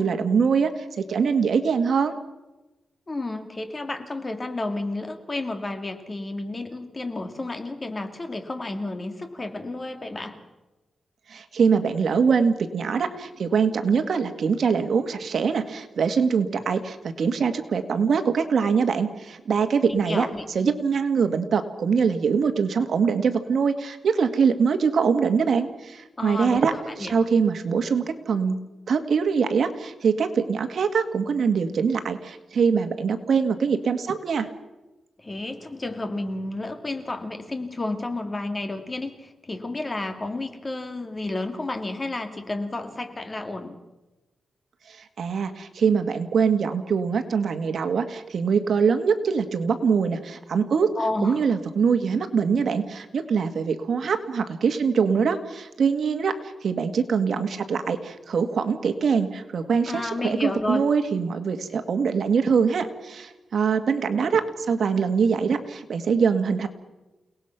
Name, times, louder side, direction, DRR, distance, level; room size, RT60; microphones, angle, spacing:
voice 1, 0.0-2.2 11.3-20.3 20.5-26.7 27.0-34.5 44.9-66.7, right 6 dB, 70° right, 8 dB, 1.9 m, -23 dB
voice 2, 3.1-10.4 19.9-20.4 26.2-27.2 35.2-43.8 51.0-51.5 59.9-60.8, left 2 dB, 25° left, 6 dB, 2.5 m, -31 dB
29.5 x 18.5 x 6.0 m, 1.1 s
wide cardioid pair, 115°, 0 cm